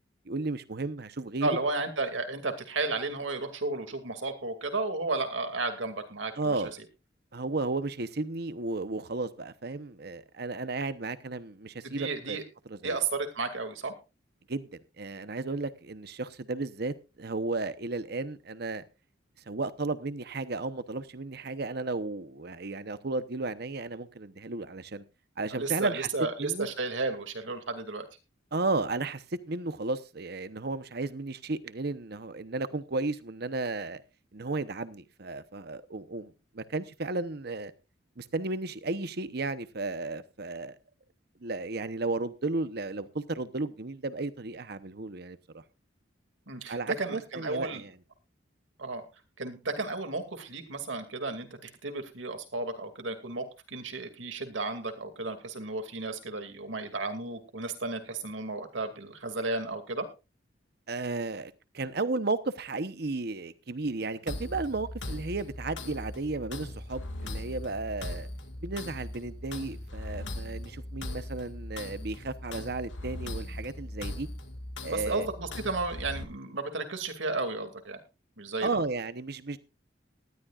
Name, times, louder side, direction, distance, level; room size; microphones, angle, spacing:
voice 1, 0.3-1.5 6.4-6.7 7.3-12.4 12.7-13.0 14.5-14.7 15.0-18.8 19.5-25.0 25.4-26.1 26.4-26.7 28.5-34.0 34.3-37.7 38.2-40.8 41.4-45.6 46.7-47.9 60.9-68.3 68.6-74.3 74.8-75.3 78.6-79.6, right 3 dB, 60° right, 0.9 m, -34 dB
voice 2, 1.4-6.6 11.8-12.4 12.8-13.9 25.5-28.1 46.5-47.8 48.8-49.0 49.4-60.1 74.9-78.0 78.4-78.7, right 3 dB, 90° right, 2.5 m, -33 dB
sound 1, 64.3-76.2, left 1 dB, 85° left, 2.0 m, -39 dB
19.0 x 13.0 x 2.5 m
head